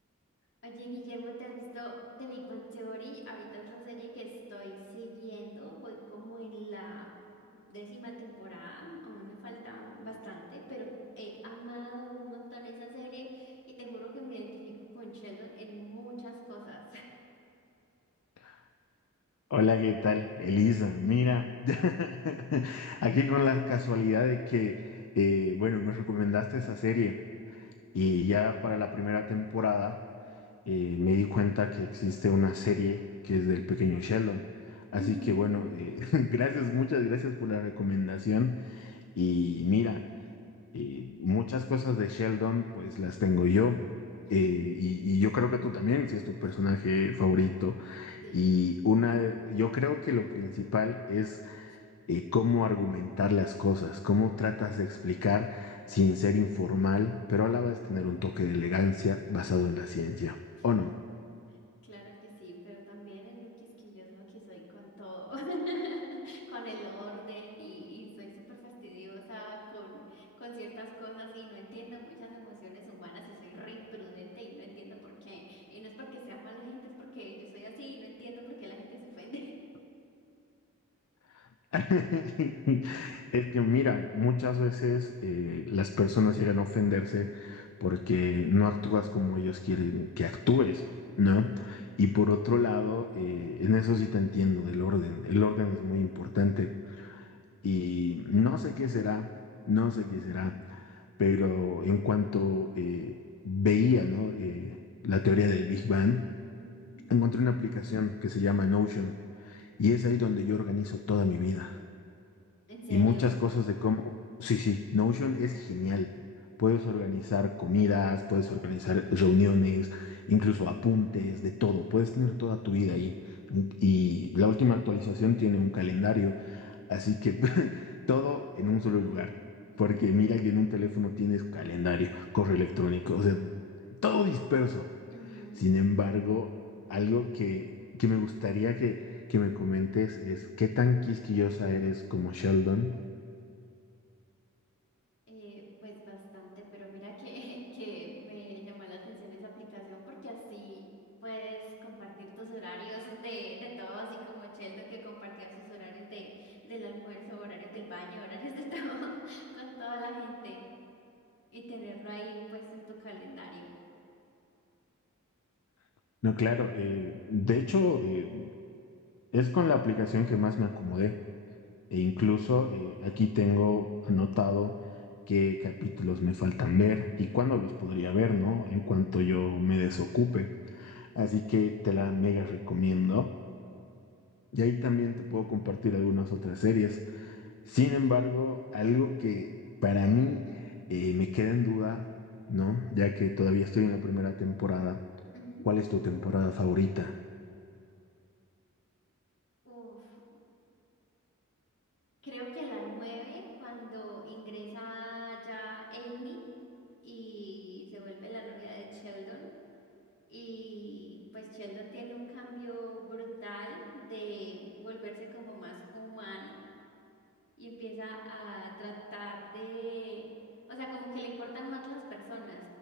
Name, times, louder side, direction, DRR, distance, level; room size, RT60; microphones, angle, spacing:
voice 1, 0.6-7.1 7.5-17.1 34.9-35.4 44.2-44.7 48.2-48.4 61.8-79.5 106.6-107.1 112.7-113.3 135.1-135.7 145.3-150.9 151.2-160.6 161.5-163.7 195.3-195.7 199.6-200.4 202.2-206.5 207.0-209.5 210.3-216.6 217.6-220.3 220.7-222.6, equal, 55° left, -3 dB, 2.8 m, -43 dB
voice 2, 19.5-27.2 27.5-27.7 27.9-30.0 30.7-34.4 34.7-40.0 40.7-43.9 44.3-51.8 52.1-60.4 60.6-60.9 81.4-81.5 81.7-90.8 91.2-97.3 97.6-99.3 99.7-103.2 103.4-104.8 105.0-106.3 107.1-109.2 109.4-111.8 112.9-116.1 116.6-129.3 129.8-133.6 134.0-134.9 135.6-136.5 136.9-137.7 138.0-143.0 166.2-168.5 169.3-171.2 171.9-174.8 175.3-183.4 184.5-189.5 189.8-192.1 192.5-195.0 195.7-197.1, left 5 dB, 80° left, 8 dB, 0.4 m, -28 dB
21.0 x 12.5 x 3.6 m, 2.6 s
head